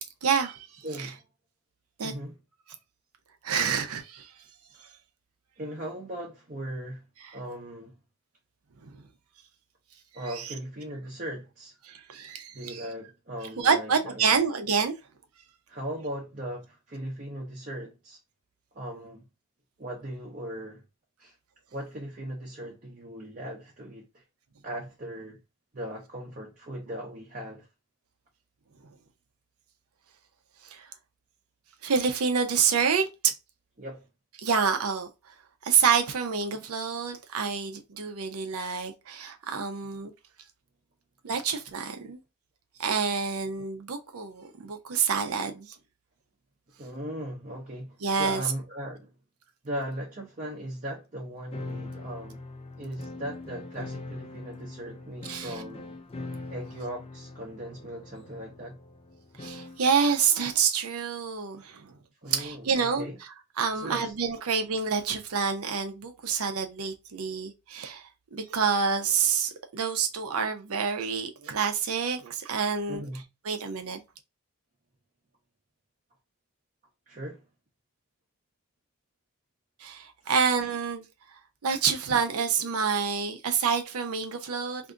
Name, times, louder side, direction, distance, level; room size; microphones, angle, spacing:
voice 1, 0.2-1.1 2.0-2.1 3.4-4.3 4.8-4.9 7.3-7.4 8.8-9.0 10.3-10.5 11.8-12.8 13.6-14.9 30.6-30.9 31.8-33.3 34.4-35.1 35.6-40.1 41.2-42.2 42.8-45.7 48.0-48.4 55.2-55.6 59.4-61.9 62.3-63.0 63.6-73.0 73.4-74.0 79.8-81.0 81.6-84.9, right 6 dB, 80° right, 0.6 m, -28 dB
voice 2, 0.8-1.2 2.0-2.3 5.6-7.0 7.3-8.0 10.1-11.7 12.5-14.4 15.7-18.2 18.7-19.3 19.8-20.8 21.2-21.3 21.7-24.2 24.6-25.4 25.7-27.7 33.8-34.1 46.8-49.1 49.6-52.4 52.8-55.9 56.5-58.8 62.2-63.2 63.7-64.1 72.9-73.2 77.1-77.4, right 1 dB, 40° right, 0.7 m, -38 dB
sound 1, 51.5-59.9, left 2 dB, 25° left, 0.3 m, -41 dB
2.6 x 2.5 x 3.4 m
head